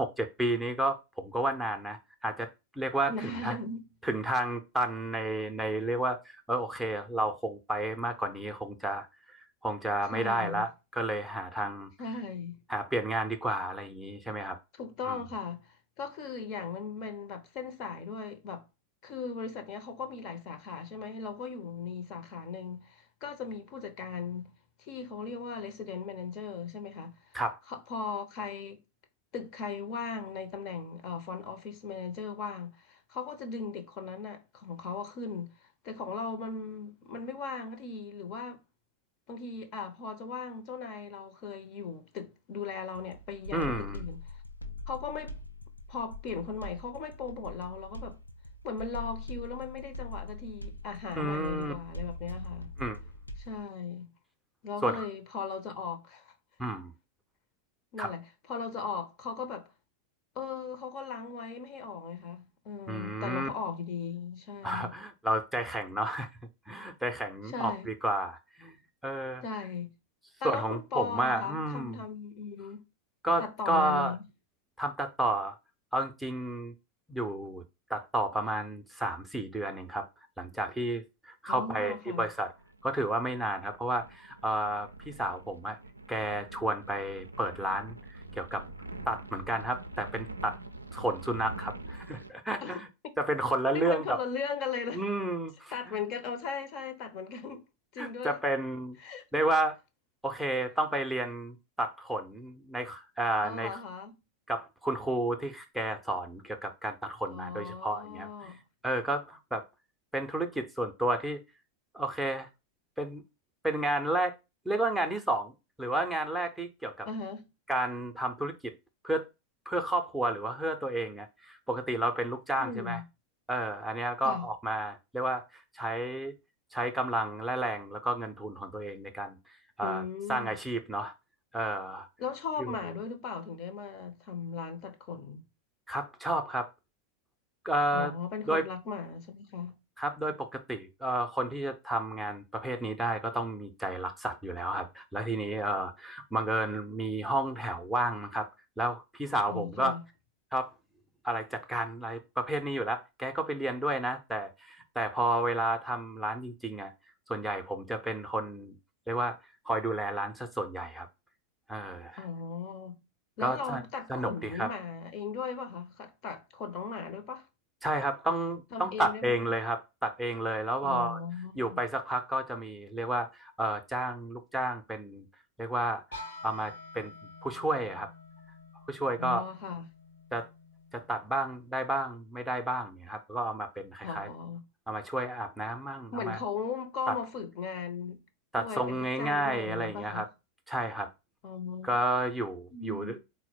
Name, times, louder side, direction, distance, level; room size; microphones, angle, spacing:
voice 1, 0.0-2.5 2.8-3.6 4.0-9.1 9.3-11.9 12.7-14.6 15.0-15.2 27.3-27.6 43.5-44.0 51.2-51.7 52.8-53.0 54.8-55.1 56.6-56.9 58.0-58.1 62.9-63.5 64.6-66.3 66.7-68.8 69.0-69.4 70.4-72.0 73.2-74.1 74.8-75.6 75.9-76.7 77.1-77.6 77.9-80.1 80.4-82.5 82.8-85.8 86.1-88.6 89.1-90.6 90.9-92.9 93.2-94.2 94.9-96.0 98.0-99.0 99.3-99.7 100.2-103.8 104.5-108.6 108.8-109.6 110.1-111.4 111.9-112.5 113.0-113.2 113.6-114.3 114.7-115.5 115.8-117.1 117.7-118.7 119.0-119.2 119.7-123.0 123.5-126.3 126.7-129.4 129.8-130.0 130.3-131.1 131.5-132.1 132.6-132.7 135.9-136.7 137.6-138.1 138.5-138.6 140.0-148.5 148.8-149.9 150.5-150.7 151.2-156.9 157.3-158.8 159.1-159.4 159.7-161.1 161.7-162.3 163.4-163.8 164.1-164.7 167.8-171.2 171.6-175.2 175.6-176.0 176.4-177.1 177.4-178.1 178.9-179.4 180.3-180.5 180.9-184.3 184.9-186.4 187.1-187.2 188.5-190.3 190.7-191.1 191.8-193.2, right 1 dB, 5° right, 0.5 m, -31 dB
voice 2, 3.1-3.9 10.1-10.7 12.0-12.6 14.8-18.6 19.0-24.5 24.8-27.4 27.7-28.8 29.3-38.6 39.3-44.4 44.9-45.4 45.9-48.2 48.6-52.7 53.4-54.1 54.6-56.3 57.9-59.7 60.3-64.9 67.5-67.9 69.4-69.9 70.4-72.8 73.4-74.2 81.5-82.2 92.6-93.1 93.7-95.0 95.7-97.6 97.9-98.4 99.0-99.3 103.4-104.2 107.3-108.6 117.0-117.4 122.6-123.0 124.2-124.5 129.8-130.6 132.2-135.4 137.9-139.8 149.5-150.0 162.2-163.0 163.4-167.5 168.7-169.5 170.8-171.8 179.2-179.9 184.0-184.6 186.1-188.2 188.6-190.3 191.4-192.0 192.7-193.2, left 5 dB, 40° left, 0.7 m, -38 dB
sound 1, 42.9-53.6, left 2 dB, 85° left, 0.4 m, -42 dB
sound 2, 82.3-92.3, right 2 dB, 85° right, 0.4 m, -44 dB
pot gong, 176.1-181.9, left 2 dB, 65° left, 1.0 m, -49 dB
4.0 x 2.1 x 4.2 m
figure-of-eight pair, 90°, 0 cm